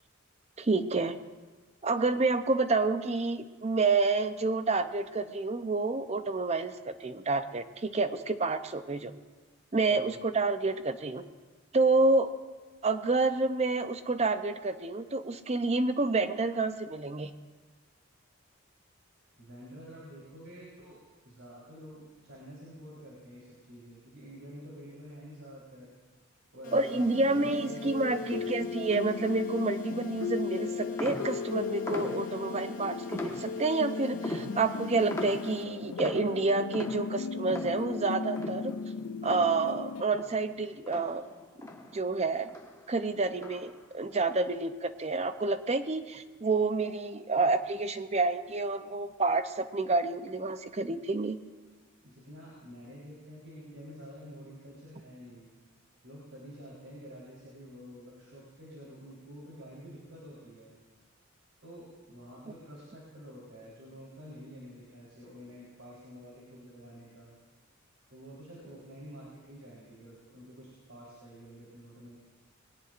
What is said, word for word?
ठीक है। अगर मैं आपको बताऊँ कि मैं जो टारगेट कर रही हूँ वो ऑटोमोबाइल्स कर रही हूँ टारगेट, ठीक है? उसके पार्ट्स हो गए जो, मैं उसको टारगेट कर रही हूँ। तो अगर मैं उसको टारगेट कर रही हूँ तो उसके लिए मेरे को वेंडर कहाँ से मिलेंगे? वेंडर अगर आप देखोगे तो ज़्यादातर लोग चाइना से इंपोर्ट करते हैं ये सब चीज़ें, क्योंकि इंडिया में तो अवेलेबल है नहीं ज़्यादातर। और और ऐसा इंडिया में इसकी मार्केट कैसी है? मतलब मेरे को मल्टीपल यूजर मिल सकते हैं, कस्टमर मेरे को ऑटोमोबाइल पार्ट्स के मिल सकते हैं, या फिर आपको क्या लगता है कि इंडिया के जो कस्टमर्स हैं वो ज्यादातर ऑन साइट जो है खरीदारी में ज्यादा बिलीव करते हैं? आपको लगता है कि वो मेरी एप्लीकेशन पे आएंगे और वो पार्ट्स अपनी गाड़ियों के लिए वहां से खरीदेंगे? जितना मैंने देखा है कि इंडिया में ज़्यादा इम्पोर्टेड कल्चर है नहीं। लोग तभी जाते हैं गैराज से वर्कशॉप पे जब उनको कोई गाड़ी में दिक्कत होती है। तो वहाँ पे तो ट्रस्ट फैक्टर होता है जो लोगों का नहीं है मेरे ख्याल से, ऑनलाइन पार्ट्स मंगवा के खुद लगवाने का। तो वो तो शायद ऑफलाइन ही मार्केट में ही जाएंगे अगर उनको कुछ पार्ट्स चाहिए होंगे अपने घर में।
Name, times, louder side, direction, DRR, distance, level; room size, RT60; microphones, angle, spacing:
voice 1, 0.6-1.2 1.8-9.1 9.7-11.2 11.7-12.3 12.8-17.3 26.7-38.7 39.2-41.2 41.9-42.5 42.9-51.4, right 3 dB, 30° right, 10 dB, 0.6 m, -29 dB
voice 2, 9.9-10.2 19.4-25.9 26.5-28.7 52.0-55.5 56.0-60.7 61.6-67.3 68.1-72.1, equal, 65° right, -5 dB, 3.8 m, -49 dB
sound 1, 26.6-35.6, left 2 dB, 40° left, 1.2 m, -45 dB
sound 2, 27.1-40.0, left 5 dB, 85° left, 0.4 m, -37 dB
sound 3, 31.0-32.6 33.1-33.8 34.2-39.8 40.1-42.2 42.5-42.9 43.4-43.8, left 1 dB, 15° left, 1.3 m, -41 dB
21.5 x 18.0 x 2.5 m, 1.4 s
head